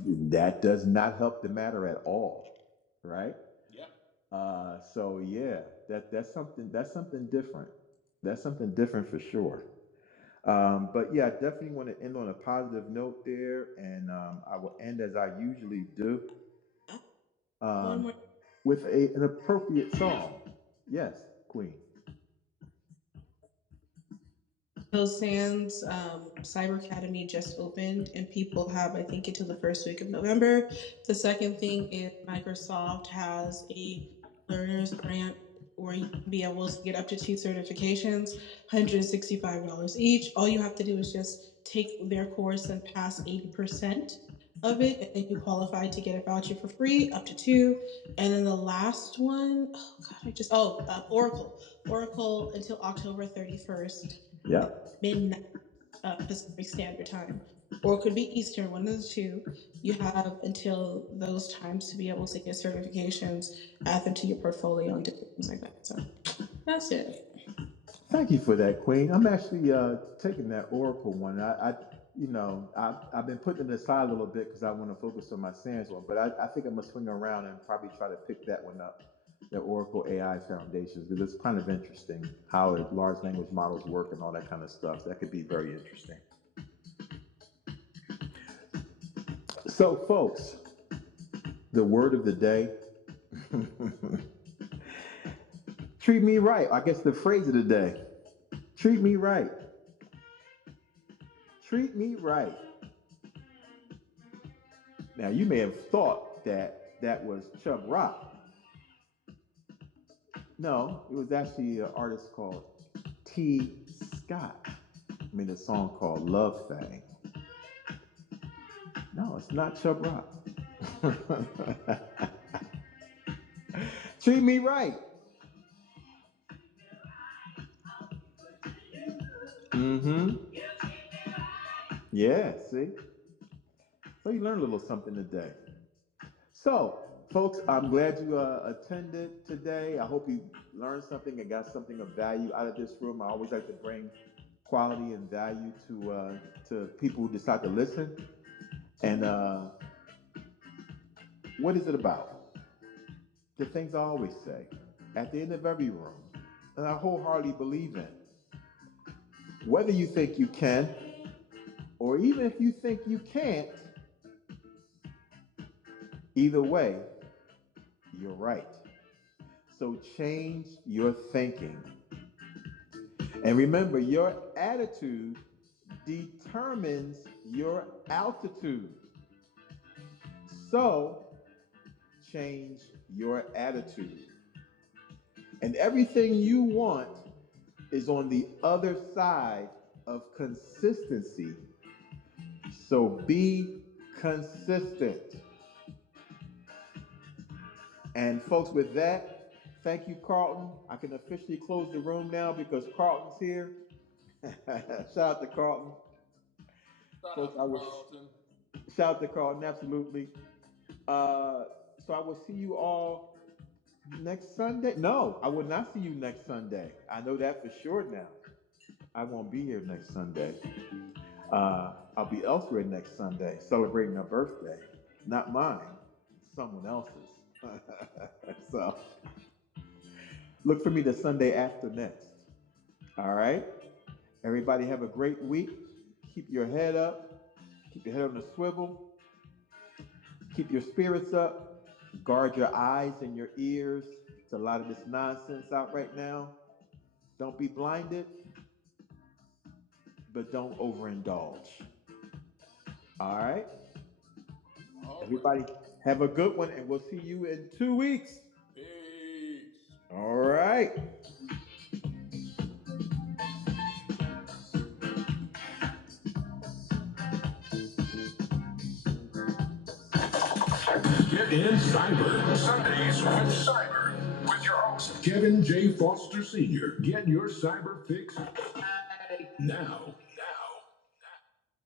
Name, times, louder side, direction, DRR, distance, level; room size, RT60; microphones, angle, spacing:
voice 1, 0.0-2.4 3.0-3.3 4.3-7.7 8.2-9.6 10.1-16.2 17.6-18.0 18.6-20.4 20.9-21.1 21.5-21.8 26.4-26.5 28.0-28.1 28.5-28.6 32.3-32.4 32.9-33.0 34.5-34.6 35.0-35.1 36.0-36.1 36.7-36.8 42.6-42.7 43.2-43.3 43.7-43.8 44.6-44.7 50.2-50.3 51.8-51.9 52.4-52.5 52.9-53.0 54.1-54.2 54.4-54.7 55.9-56.3 56.7-56.8 57.7-57.8 59.7-59.8 65.4-65.5 66.0-66.1 67.5-71.8 72.1-78.2 78.5-78.9 79.5-86.2 86.6-87.7 88.0-92.7 93.1-98.0 98.5-99.5 100.1-100.6 101.3-102.8 103.3-103.8 104.2-106.2 106.4-106.7 107.0-108.9 110.3-112.6 112.9-114.8 115.1-117.0 117.3-118.0 118.3-125.0 125.4-125.5 125.8-126.2 126.5-133.0 134.0-135.8 136.2-136.3 136.5-136.9 137.3-144.3 144.7-153.2 153.6-158.2 158.5-163.9 164.2-164.4 164.6-164.8 165.0-167.3 167.8-169.0 169.4-175.4 175.9-178.9 179.6-181.1 181.7-181.8 182.2-184.3 184.5-184.7 185.0-187.2 187.8-189.7 190.1-193.7 194.0-203.7 204.4-205.9 206.8-207.0 207.4-207.8 208.9-210.5 211.1-211.7 212.0-213.5 214.0-218.3 219.1-224.9 225.2-226.0 226.5-227.3 227.6-229.1 229.8-232.3 233.0-233.6 234.4-235.7 236.2-237.1 237.6-238.9 239.2-239.3 239.7-241.5 241.9-244.1 244.5-246.5 247.4-248.2 248.5-248.6 249.6-249.7 250.3-252.3 252.6-254.0 254.5-255.6 256.0-258.4 260.1-280.8 281.2-281.4, left 7 dB, 45° left, 9 dB, 1.1 m, -31 dB
voice 2, 17.8-18.1 24.9-34.0 34.5-35.3 35.8-44.0 44.6-54.0 55.0-55.4 56.0-57.4 57.8-65.1 65.4-66.4 66.7-67.5, left 9 dB, 75° left, 7 dB, 1.4 m, -31 dB
voice 3, 207.2-208.3 218.8-218.9 227.5-227.7 229.3-229.4 255.0-255.5 258.7-260.0, left 3 dB, 30° left, 5 dB, 3.4 m, -46 dB
19.5 x 16.5 x 8.8 m, 0.99 s
cardioid pair, 90°, 20 cm